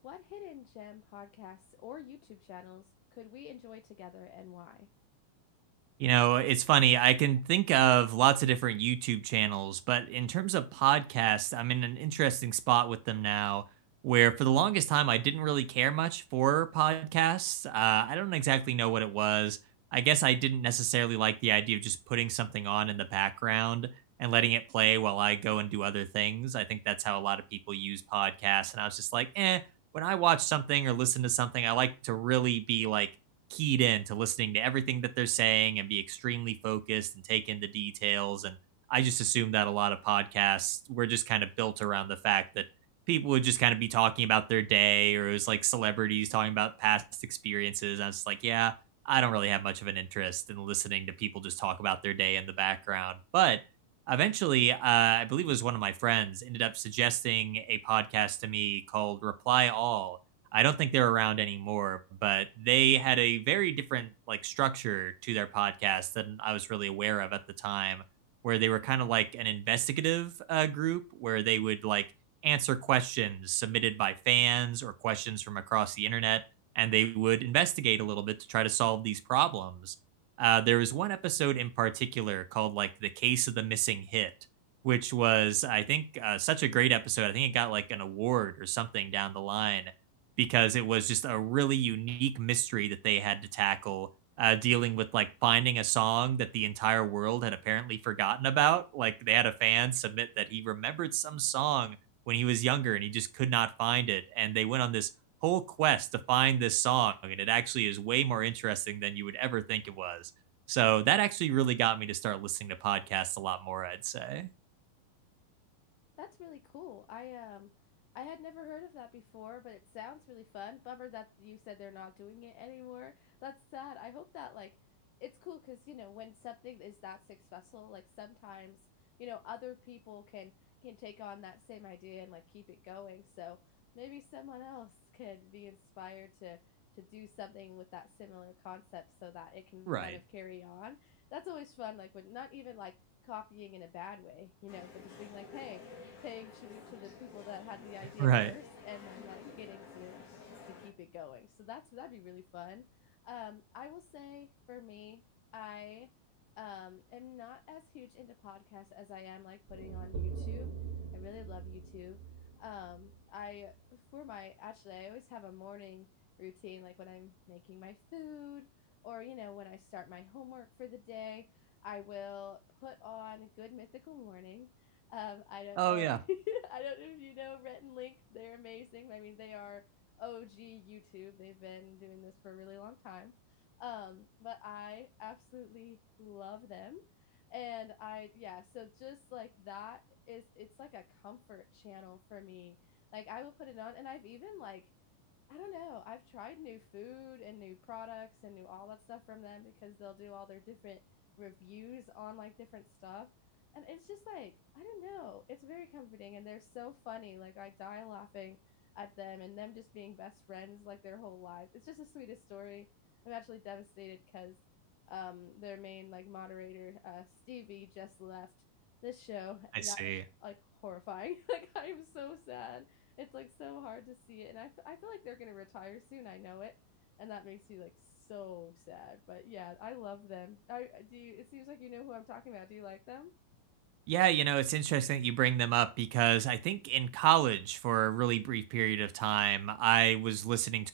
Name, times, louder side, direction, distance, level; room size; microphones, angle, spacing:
voice 1, 0.0-4.9 116.2-117.7 118.2-124.8 125.2-128.8 129.2-130.5 130.8-133.6 134.0-136.6 136.9-142.9 143.2-145.8 146.2-150.2 150.8-155.2 155.5-156.1 156.6-160.7 161.1-162.2 162.6-166.1 166.4-168.7 169.0-179.9 180.2-190.0 190.3-194.8 195.5-201.0 201.4-203.3 203.7-208.6 209.0-212.9 213.3-214.6 215.1-218.5 219.0-220.1 220.4-226.7 227.2-227.9 228.2-233.3, left 12 dB, 85° left, 1.8 m, -47 dB
voice 2, 6.0-13.6 14.0-19.6 19.9-23.9 24.2-29.6 29.9-33.1 33.5-38.6 38.9-42.7 43.1-47.0 47.4-48.8 49.1-53.6 54.1-60.2 60.5-68.0 68.4-72.0 72.4-76.4 76.8-80.0 80.4-84.3 84.8-89.9 90.4-94.1 94.4-102.0 102.3-105.1 105.4-110.2 110.7-114.5 139.9-140.2 148.2-148.5 175.8-176.2 219.8-220.2 234.1-240.9, right 13 dB, 80° right, 2.2 m, -29 dB
sound 1, 144.7-150.9, left 5 dB, 55° left, 3.9 m, -51 dB
sound 2, 159.7-163.8, right 7 dB, 55° right, 1.5 m, -42 dB
9.8 x 4.2 x 5.5 m
omnidirectional pair, 4.3 m